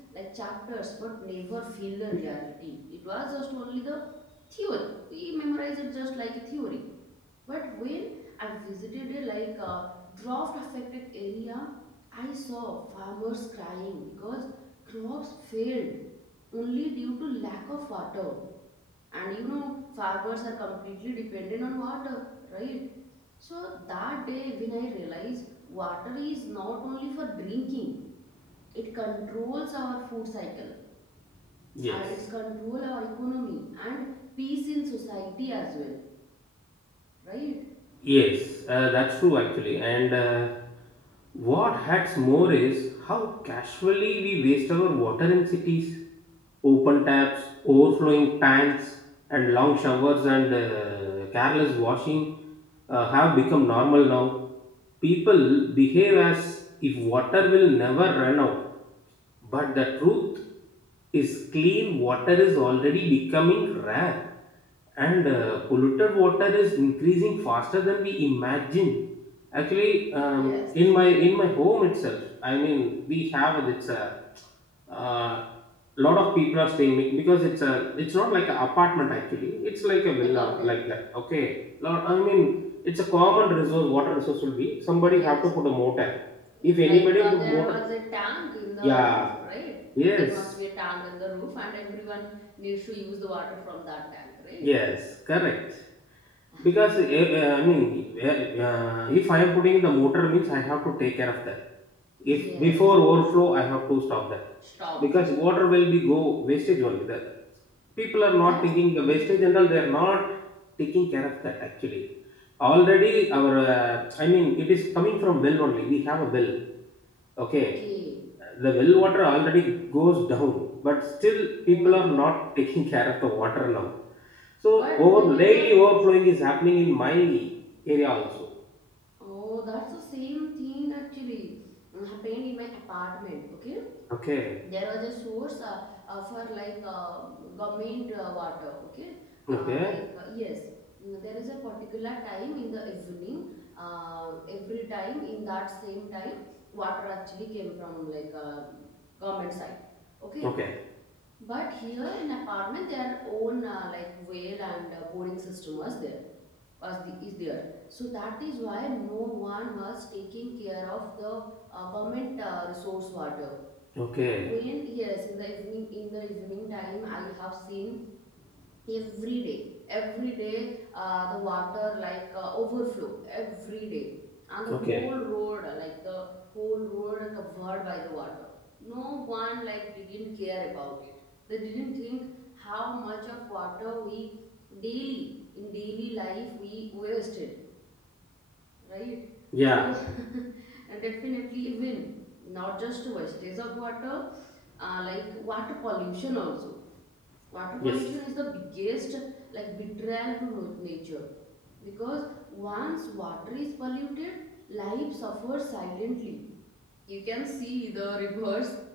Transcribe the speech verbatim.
like chapters, but never feel the reality. It was just only the theory. We memorized it just like a theory. But when I visited a like a drought affected area, I saw farmers crying because crops failed only due to lack of water. And you know, farmers are completely dependent on water, right? So that day when I realized water is not only for drinking, it controls our food cycle and it's Yes. control our economy and peace in society as well, right? Yes, uh, that's true actually. And uh, what hurts more is how casually we waste our water in cities. Open taps, overflowing tanks, and long showers and uh, careless washing uh, have become normal now. People behave as if water will never run out. But the truth is, clean water is already becoming rare, and uh, polluted water is increasing faster than we imagine. Actually, um, Yes. in my in my home itself, I mean, we have it's a uh, lot of people are staying be- because it's a it's not like an apartment actually. It's like a villa Okay. like that. Okay, Lot- I mean, it's a common resource. Water resource will be somebody have to Yes. put a motor. If Like anybody uh, put there motor, was a tank in the roof, yeah, right? There must yes. be a tank in the roof, and everyone needs to use the water from that tank, right? Yes, correct. Because eh, eh, I mean, eh, uh, if I am putting the motor means I have to take care of that. If Yes. before overflow, I have to stop that Stop. because water will be go wastage only. That people are not That's thinking the wastage and all. They are not taking care of that actually. Already our, uh, I mean, it is coming from well only. We have a well. Okay, okay. the well water already goes down, but still Oh people my are God. not taking care of the water now. So But over when you daily are overflowing is happening in my area also. Oh, that's the same thing actually uh, happened in my apartment. Okay, Okay, there was a source uh, uh, for like uh, government uh, water. Okay, uh, okay, like uh, yes, mm, there is a particular time in the evening. Uh, every time in that same time, water actually came from like uh, government side. Okay, okay, but here in apartment, their own uh, like well and uh, boarding system was there, was the, is there. So that is why no one was taking care of the uh, government uh, resource water. okay, When yes, in the evening, in the evening time, I have seen every day, every day uh, the water like uh, overflow every day, and the whole okay. road, uh, like the whole road covered by the water. No one like didn't care about it. They didn't think how much of water we daily in daily life we wasted, right? So Yeah, and definitely even not just wastage of water, uh, like water pollution also. Water yes, pollution is the biggest like betrayal to no- nature, because once water is polluted, life suffers silently. You can see the rivers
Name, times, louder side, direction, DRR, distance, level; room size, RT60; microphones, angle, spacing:
voice 1, 0.0-4.0 4.5-6.8 7.5-11.7 12.1-14.5 14.8-15.9 16.5-18.4 19.1-22.9 23.4-25.4 25.7-28.0 28.7-30.7 31.8-36.0 37.2-37.6 70.3-70.7 80.2-80.7 85.0-85.4 86.6-89.8 90.1-94.7 96.5-96.7 102.2-102.8 104.6-105.8 108.3-108.6 109.0-109.4 117.5-118.2 121.7-122.3 124.7-125.7 129.2-131.5 131.9-133.9 134.6-139.1 139.5-140.6 141.0-143.4 143.8-146.4 146.7-148.8 149.2-149.7 150.2-150.5 151.4-156.2 156.8-157.6 157.9-163.5 164.4-168.0 168.9-169.6 169.9-174.1 174.5-178.5 178.8-181.1 181.5-182.3 182.5-184.3 184.7-185.3 185.5-187.5 188.8-189.2 189.7-192.0 192.4-196.7 197.5-201.3 201.8-204.3 204.7-206.4 207.1-208.7, equal, 15° right, -9 dB, 3.4 m, -35 dB
voice 2, 38.0-40.6 41.3-45.9 46.6-48.9 49.3-52.3 52.9-54.3 55.0-56.6 56.8-58.6 59.5-60.2 61.1-64.2 64.9-69.0 69.5-74.1 74.9-75.4 76.0-81.5 81.8-82.5 82.8-86.1 86.6-87.7 88.8-89.3 90.0-90.3 94.6-95.0 95.3-95.8 96.6-101.6 102.3-104.4 105.0-107.3 108.0-110.4 110.8-112.0 112.6-116.6 117.4-117.7 118.4-123.9 124.6-127.5 127.9-128.5 134.3-134.6 139.5-140.0 150.4-150.7 164.0-164.5 174.7-175.0 189.5-189.9 197.8-197.9, left 2 dB, 10° left, 0 dB, 0.6 m, -22 dB
10.5 x 3.8 x 5.3 m, 0.90 s
head